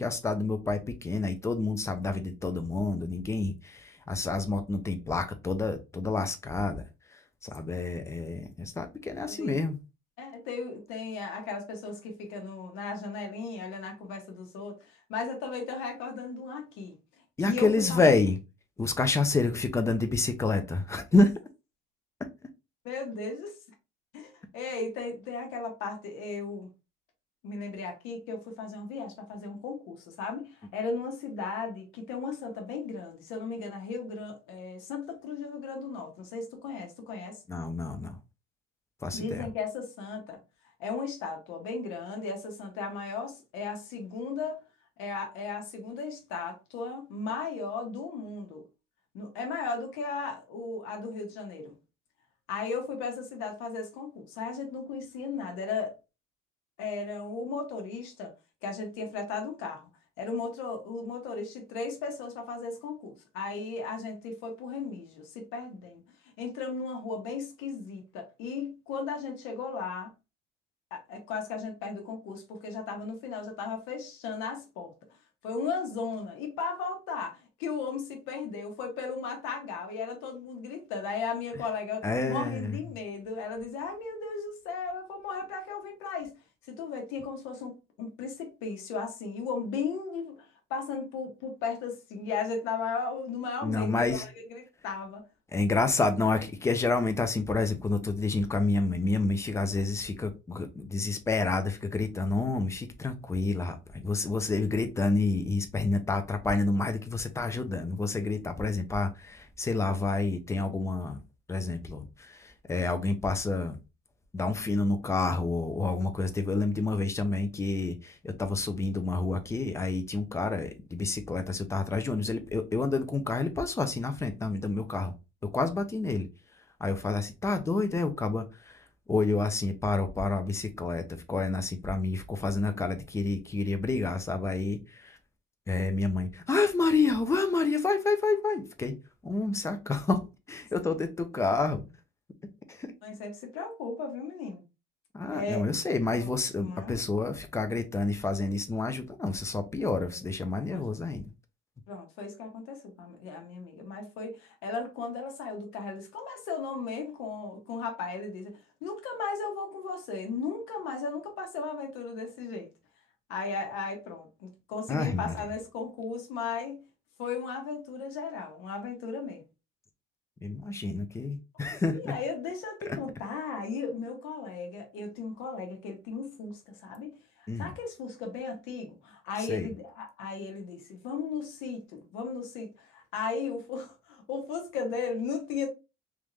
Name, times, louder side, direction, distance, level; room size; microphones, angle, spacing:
voice 1, 0.0-6.8 7.1-9.8 17.4-18.4 18.8-21.4 37.5-38.2 39.0-39.5 82.0-82.8 93.6-94.2 95.5-111.2 111.5-113.8 114.3-125.1 125.4-126.3 126.8-135.2 135.7-138.9 139.2-140.2 140.5-141.8 142.7-142.9 145.1-151.3 164.9-165.3 170.4-172.1 172.9-173.0 177.5-177.7 179.4-179.7, left 3 dB, 15° left, 0.5 m, -29 dB
voice 2, 9.3-9.6 10.2-17.0 17.4-18.0 22.8-23.5 24.1-26.7 27.4-37.4 39.1-40.4 40.8-44.6 45.0-48.6 49.1-51.8 52.5-55.9 56.8-58.3 58.6-59.9 60.2-70.1 70.9-74.9 75.4-86.4 86.7-95.2 143.0-144.6 145.3-145.7 146.2-146.3 146.6-147.0 150.7-150.8 151.9-162.7 163.3-166.9 167.2-169.4 171.9-185.7, left 5 dB, 90° left, 1.0 m, -36 dB
3.5 x 2.5 x 3.1 m
cardioid pair, 140°, 20 cm